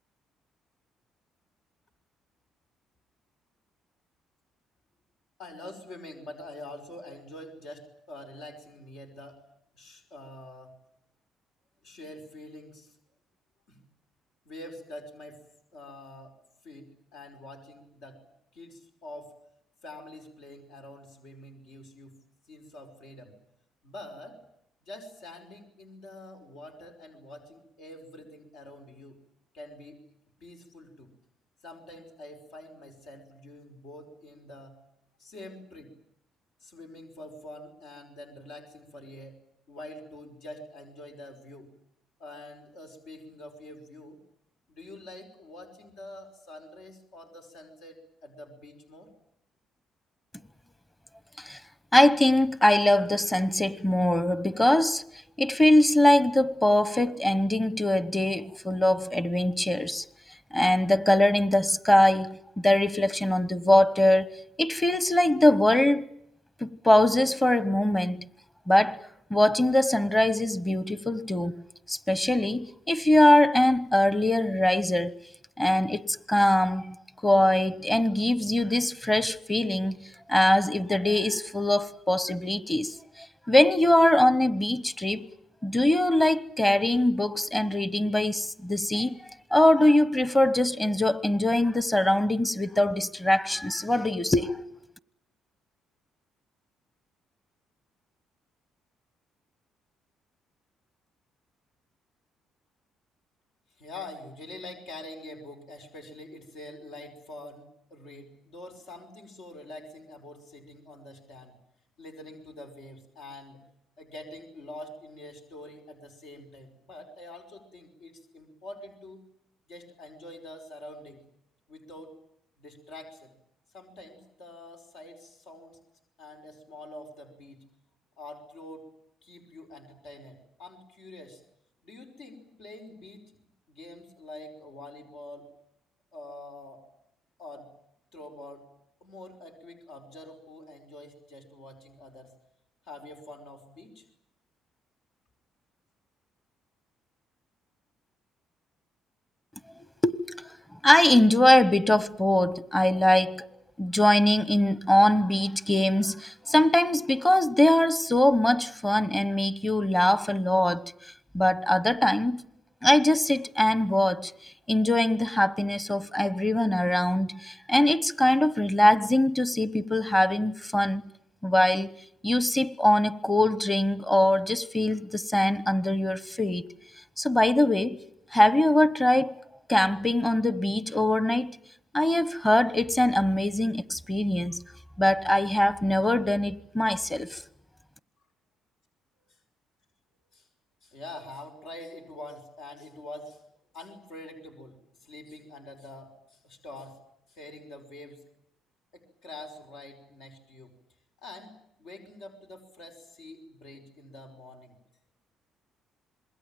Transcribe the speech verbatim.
I love swimming, but I also enjoy just uh, relaxing near the sh- uh, share feelings. Waves touch my f- uh, feet, and watching the kids of families playing around swimming gives you sense of freedom. But just standing in the water and watching everything around you can be peaceful too. Sometimes I find myself doing both in the same trip, swimming for fun and then relaxing for a while to just enjoy the view. And uh, speaking of a view, do you like watching the sunrise or the sunset at the beach more? I think I love the sunset more because it feels like the perfect ending to a day full of adventures. And the color in the sky, the reflection on the water, it feels like the world p- pauses for a moment. But watching the sunrise is beautiful too, especially if you are an earlier riser and it's calm, quiet, and gives you this fresh feeling as if the day is full of possibilities. When you are on a beach trip, do you like carrying books and reading by s- the sea, or do you prefer just enjoy, enjoying the surroundings without distractions? What do you say? Yeah, I usually like carrying a book, especially it's a light fun read. There's something so relaxing about sitting on the stand, listening to the waves, and uh, getting lost in a story at the same time. But I also think it's important to just enjoy the surroundings without distraction. Sometimes the sights, sounds, and a small of the beach or throughout keep you entertained. I'm curious, do you think playing beach games like volleyball uh, or throwball more a quick observer who enjoys just watching others have a fun of beach? I enjoy a bit of both. I like joining in on beach games sometimes because they are so much fun and make you laugh a lot. But other times, I just sit and watch, enjoying the happiness of everyone around. And it's kind of relaxing to see people having fun while you sip on a cold drink or just feel the sand under your feet. So, by the way, have you ever tried camping on the beach overnight? I have heard it's an amazing experience, but I have never done it myself. Yeah, I have tried it once and it was unpredictable. Sleeping under the stars, hearing the waves uh, crash right next to you, and waking up to the fresh sea breeze in the morning.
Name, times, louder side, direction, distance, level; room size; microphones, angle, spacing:
voice 1, 5.4-9.4 9.7-10.7 11.8-13.0 13.7-13.8 14.5-15.4 15.7-16.4 16.6-18.2 18.5-19.3 19.8-22.2 22.5-23.3 23.8-24.4 24.8-29.2 29.5-30.0 30.4-31.1 31.6-34.8 35.2-35.9 36.6-39.4 39.7-41.7 42.2-44.2 44.7-49.1 103.8-107.6 107.9-111.6 112.0-113.6 114.0-119.2 119.7-121.2 121.7-122.1 122.6-123.3 123.7-125.8 126.2-127.6 128.2-128.9 129.2-131.4 131.8-133.4 133.7-135.5 136.1-136.8 137.4-137.7 138.1-138.6 139.0-142.3 142.8-144.1 190.3-190.5 190.8-193.4 193.7-197.0 197.3-198.2 198.9-200.7 201.2-201.5 201.8-204.8, left 1 dB, 75° left, 5.4 m, -45 dB
voice 2, 51.9-55.0 55.4-60.0 60.5-66.1 66.6-68.2 68.7-69.0 69.3-71.5 71.9-75.2 75.6-77.0 77.2-85.3 85.6-89.2 89.5-94.6 150.0-150.2 150.8-153.4 153.8-160.8 161.3-162.4 162.8-164.3 164.7-171.0 171.4-171.9 172.2-176.7 177.2-178.0 178.3-179.4 179.7-181.6 181.9-184.6 185.0-187.4, left 1 dB, 15° left, 1.1 m, -22 dB
27.0 x 21.5 x 9.1 m
cardioid pair, 110°, 0 cm